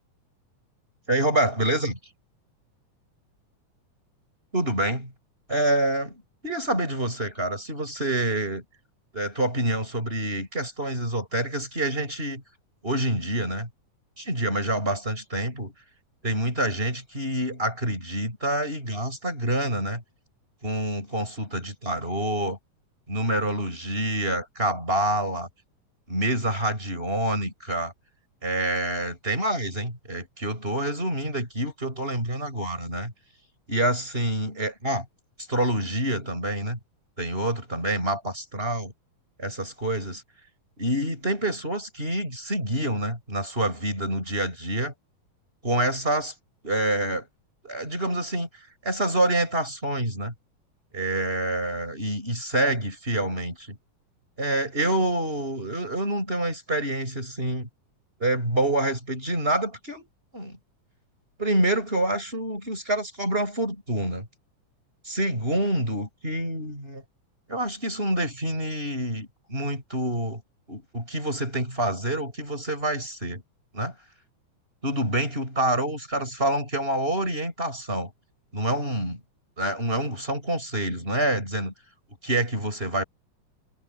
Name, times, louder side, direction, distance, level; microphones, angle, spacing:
voice 1, 1.1-2.0 4.5-5.1 5.5-8.6 9.1-12.4 12.8-13.7 14.2-15.7 16.2-20.0 20.6-22.6 23.1-25.5 26.1-27.9 28.4-33.1 33.7-35.0 35.5-36.8 37.2-38.9 39.4-40.2 40.8-44.9 45.6-46.3 46.6-47.3 47.6-48.5 48.8-50.3 50.9-53.8 54.4-57.7 58.2-60.1 60.3-60.6 61.4-64.3 65.0-67.0 67.5-70.4 70.7-73.4 73.7-73.9 74.8-78.1 78.5-79.2 79.6-81.7 82.2-83.0, right 1 dB, 15° right, 6.6 m, -27 dB
omnidirectional pair, 3.7 m